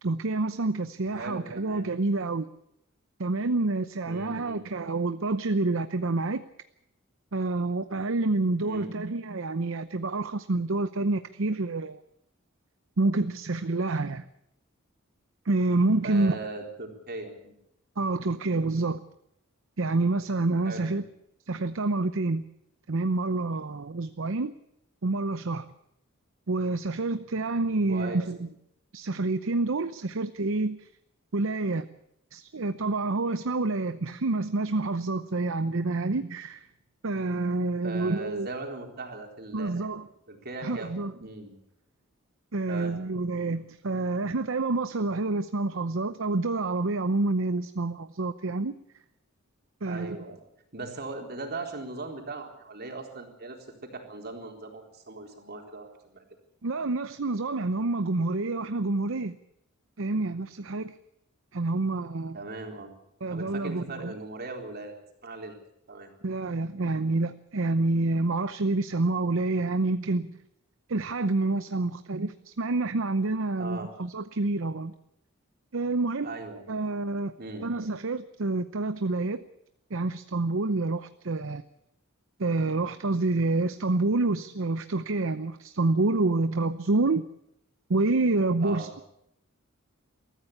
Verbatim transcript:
تركيا مثلا كسياحة حلو. وكده جميلة أوي. كمان سعرها ك... والبادجت اللي هتبقى معاك آه، أقل من دول مم. تانية، يعني هتبقى أرخص من دول تانية كتير. آه، ممكن تسافر لها يعني. آه، ممكن. آه، تركيا. اه تركيا بالظبط. يعني مثلا أنا حلو. سافرت سافرتها مرتين. تمام، مرة أسبوعين ومرة شهر. وسافرت يعني في كويس. السفريتين دول سافرت إيه ولاية. اس- طبعا هو اسمها ولايات ما اسمهاش محافظات زي عندنا يعني. آه، آه، الولاية. زي الولايات المتحدة في ال- بالظبط. تركيا هي بالظبط. مم. آه، زي تمام. ولايات، فاحنا تقريبا مصر الوحيدة اللي اسمها محافظات، أو الدول العربية عموما هي اللي اسمها محافظات يعني. آه، ايوه، بس هو ده ده, ده عشان النظام بتاعهم يعني، ولا هي اصلا هي نفس الفكره؟ احنا نظامنا نظامهم بس هم بيسموها كده واحنا بنسميها كده. لا، نفس النظام يعني، هم جمهورية واحنا جمهورية. فاهم يعني نفس الحاجة. يعني هم تمام اه. طب انتوا دولة فاكرين في فرق بين جمهورية. الجمهوريه والولايات؟ ما علينا. تمام. لا يعني، لا يعني معرفش ليه بيسموها ولاية، يعني يمكن الحجم مثلا مختلف، بس مع ان احنا عندنا اه. محافظات كبيرة برضه. المهم. ايوه. آه، أنا امم. سافرت ثلاث ولايات. يعني في اسطنبول رحت. آه، رحت قصدي اسطنبول، وس- في تركيا يعني رحت اسطنبول وطرابزون وبورصة. اه.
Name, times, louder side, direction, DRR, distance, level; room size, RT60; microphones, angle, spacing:
voice 1, 0.0-2.5 3.2-6.4 7.3-12.0 13.0-14.2 15.4-16.4 18.0-19.0 19.8-21.0 21.5-22.4 22.9-24.5 25.0-25.7 26.5-28.5 28.9-30.9 31.3-31.9 32.3-36.7 37.0-38.5 39.5-40.1 40.6-41.1 42.5-48.8 49.8-50.2 56.6-59.4 60.0-60.9 61.5-62.4 63.2-64.1 66.2-70.3 70.9-74.9 75.7-76.3 76.7-77.3 77.6-79.4 79.9-81.6 82.4-87.2 87.9-88.9, right 2 dB, 65° right, 11 dB, 0.8 m, -28 dB
voice 2, 1.1-1.9 4.0-4.6 8.6-8.9 16.0-17.5 20.6-20.9 27.9-28.2 37.8-39.8 40.3-40.9 41.2-41.5 42.7-43.1 49.8-50.4 50.7-56.2 62.3-62.9 63.3-64.9 65.2-65.6 65.9-66.1 73.6-73.9 76.2-76.6 77.4-77.7 88.6-88.9, right 3 dB, 50° right, 2 dB, 4.0 m, -39 dB
22.5 x 14.5 x 8.7 m, 0.80 s
head